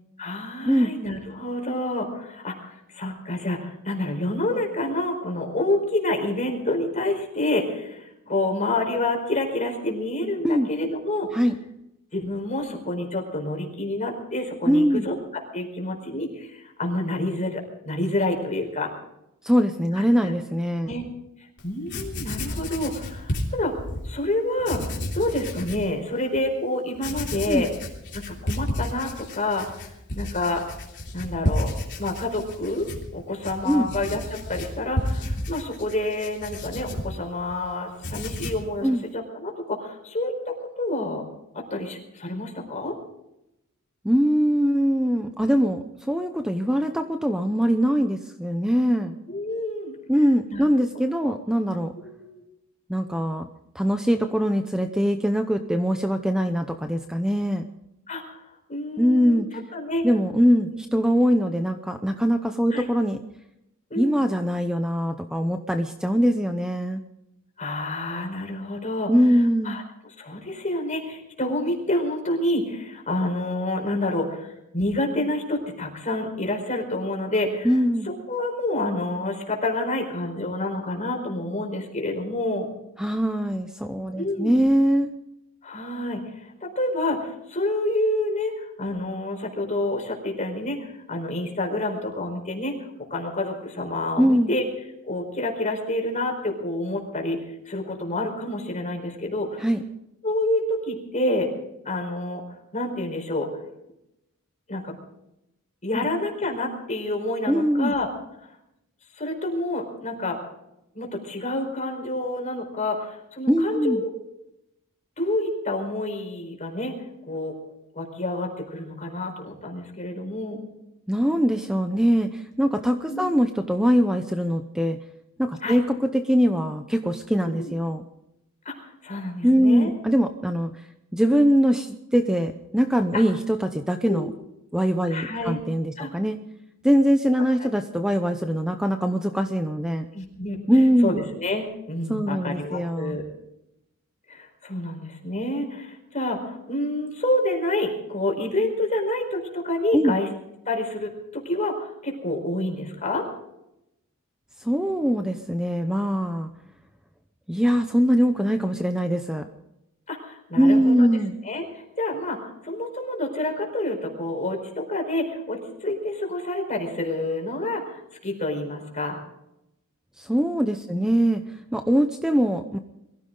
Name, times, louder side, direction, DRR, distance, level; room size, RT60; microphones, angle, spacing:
voice 1, 0.2-11.3 12.1-15.1 15.5-18.9 19.9-20.3 20.9-21.0 21.6-24.8 25.1-27.7 28.1-29.8 30.1-30.6 31.1-31.7 32.0-32.9 33.1-41.2 41.5-42.9 49.3-50.0 50.5-50.6 51.2-51.4 52.0-52.4 58.1-58.4 58.7-59.4 59.7-60.0 60.6-60.8 62.7-62.9 63.9-64.1 67.6-69.1 69.6-69.8 70.2-77.7 78.3-82.7 84.2-84.6 85.6-86.2 86.6-92.7 93.1-94.7 95.1-97.4 97.7-99.7 100.2-101.5 101.8-102.4 102.7-103.5 104.7-104.9 105.8-108.1 109.2-110.4 110.9-114.1 115.2-116.9 117.3-117.5 117.9-120.6 123.1-123.3 125.6-125.8 127.4-127.7 128.6-129.9 133.1-133.2 134.1-134.3 135.1-135.5 136.0-136.1 140.1-143.2 144.3-150.3 150.7-153.2 160.1-161.1 161.4-169.2 170.9-171.0, left 1 dB, 35° left, 2 dB, 4.7 m, -28 dB
voice 2, 14.6-15.1 19.4-20.9 27.5-27.7 33.6-33.9 38.8-39.0 44.0-49.2 50.1-51.9 52.9-53.5 53.7-57.6 59.0-59.6 60.0-63.2 64.0-67.0 69.1-69.8 77.6-78.1 83.0-85.1 94.2-94.5 99.6-99.8 105.9-106.1 107.5-107.9 113.5-114.0 121.1-125.0 125.4-128.0 129.4-130.9 131.1-134.3 134.7-136.4 136.8-140.1 140.7-141.2 142.1-143.2 149.9-150.2 154.6-156.5 157.5-159.5 160.6-161.4 170.2-171.4 171.7-172.8, equal, 5° right, 6 dB, 0.7 m, -22 dB
Writing, 21.6-21.7 21.9-24.1 24.6-25.9 26.3-26.4 26.9-37.6 37.9-38.7, left 1 dB, 55° left, 3.4 m, -32 dB
23.0 x 15.5 x 3.9 m, 0.85 s
head